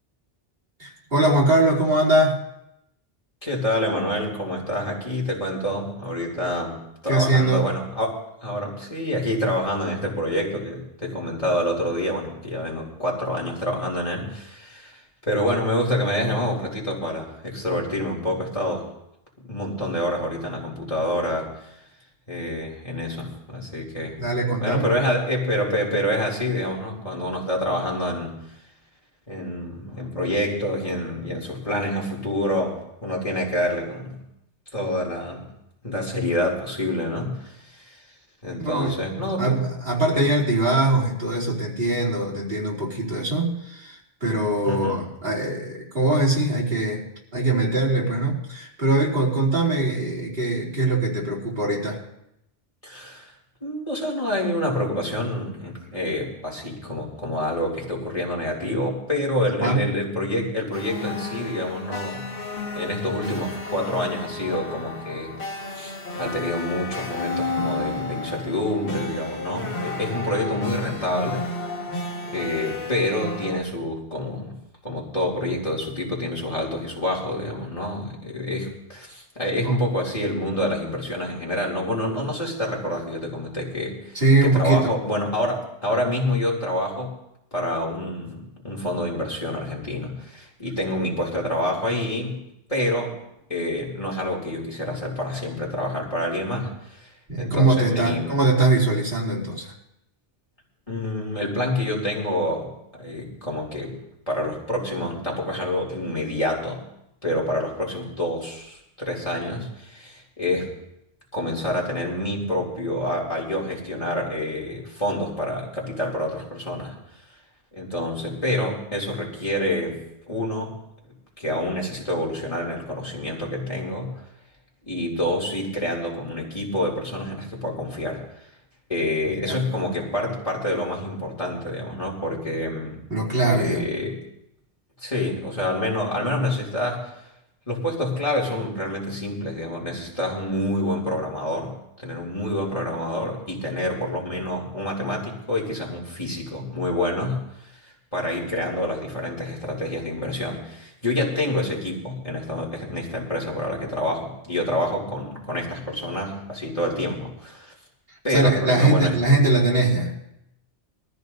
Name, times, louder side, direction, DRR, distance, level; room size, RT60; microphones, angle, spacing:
voice 1, 0.8-2.4 7.1-7.8 24.2-25.0 38.6-39.0 39.4-47.1 47.3-52.0 59.5-59.9 79.6-79.8 84.1-85.0 97.3-99.7 129.3-129.6 133.1-133.8 158.1-160.1, right 2 dB, 65° right, -4 dB, 3.4 m, -22 dB
voice 2, 3.4-18.9 19.4-21.7 22.3-24.2 24.6-28.3 29.3-34.2 34.7-35.5 35.8-38.0 38.4-39.6 40.1-40.3 44.6-45.0 52.8-53.3 53.6-62.3 62.7-65.4 65.7-71.5 72.3-74.6 74.8-87.2 87.5-92.4 92.7-93.2 93.5-97.1 97.4-98.3 100.9-104.0 104.3-106.8 107.2-110.7 111.3-117.0 117.7-120.0 120.3-120.7 121.4-124.2 124.8-128.2 128.9-133.0 133.5-134.2 135.0-137.1 137.7-147.4 148.1-157.7 158.2-159.1, left 1 dB, 35° left, -3 dB, 2.9 m, -27 dB
sound 1, 60.7-73.6, left 2 dB, 65° left, 1.9 m, -32 dB
22.0 x 14.0 x 2.7 m, 0.82 s
omnidirectional pair, 1.0 m